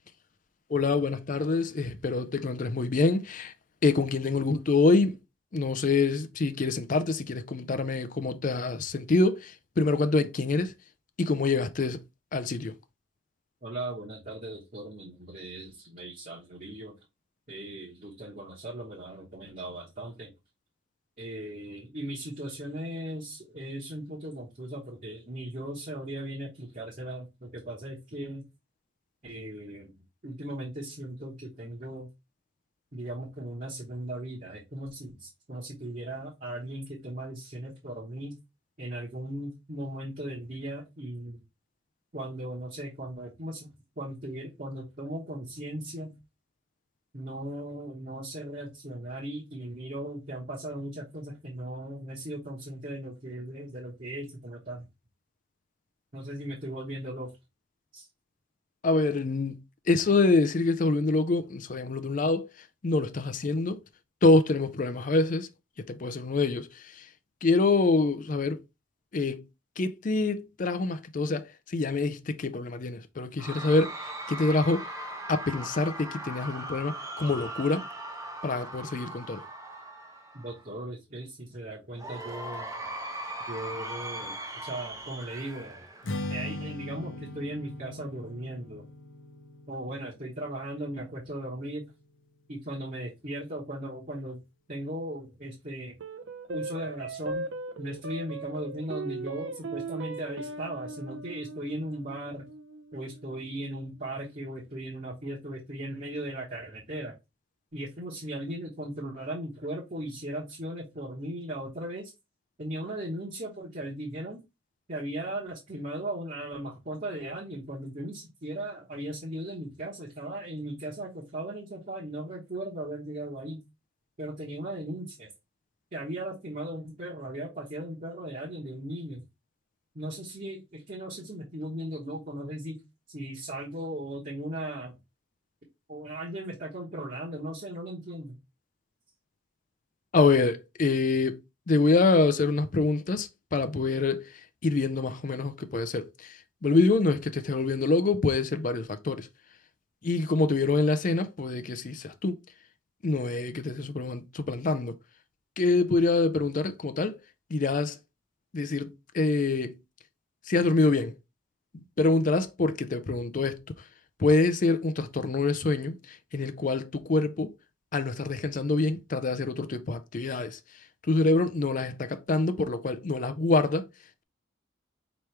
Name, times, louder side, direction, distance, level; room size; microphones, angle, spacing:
voice 1, 0.7-3.5 3.8-5.2 5.5-10.7 11.2-12.0 12.3-12.7 58.8-59.6 59.9-63.8 64.2-65.5 65.8-67.1 67.4-68.6 69.1-69.4 69.8-74.9 75.3-77.8 78.4-79.4 140.1-141.4 141.7-149.3 150.0-152.4 153.0-154.9 155.6-157.2 157.5-158.0 158.5-159.8 160.5-161.1 161.7-163.6 164.2-167.5 167.9-170.6 171.1-173.9, left 3 dB, 40° left, 0.4 m, -26 dB
voice 2, 13.6-16.9 17.5-20.3 21.2-28.4 29.2-29.9 30.2-32.1 32.9-38.4 38.8-41.4 42.1-43.7 44.0-46.1 47.1-54.8 56.1-57.3 57.9-58.1 80.3-82.7 83.5-85.8 86.3-88.8 89.7-91.9 92.5-94.4 94.7-96.0 96.5-97.5 97.8-102.4 102.9-107.2 107.7-112.1 112.6-114.4 114.9-123.6 124.2-125.3 125.9-129.2 129.9-132.8 133.1-135.0 135.9-138.3, right 1 dB, 40° right, 1.1 m, -37 dB
Cheering / Crowd, 73.4-80.7 82.0-86.7, right 1 dB, 15° right, 0.7 m, -39 dB
Strum, 86.0-92.3, left 1 dB, 70° left, 0.7 m, -40 dB
sound 1, 96.0-104.6, right 3 dB, 65° right, 0.6 m, -39 dB
4.7 x 3.0 x 3.2 m
head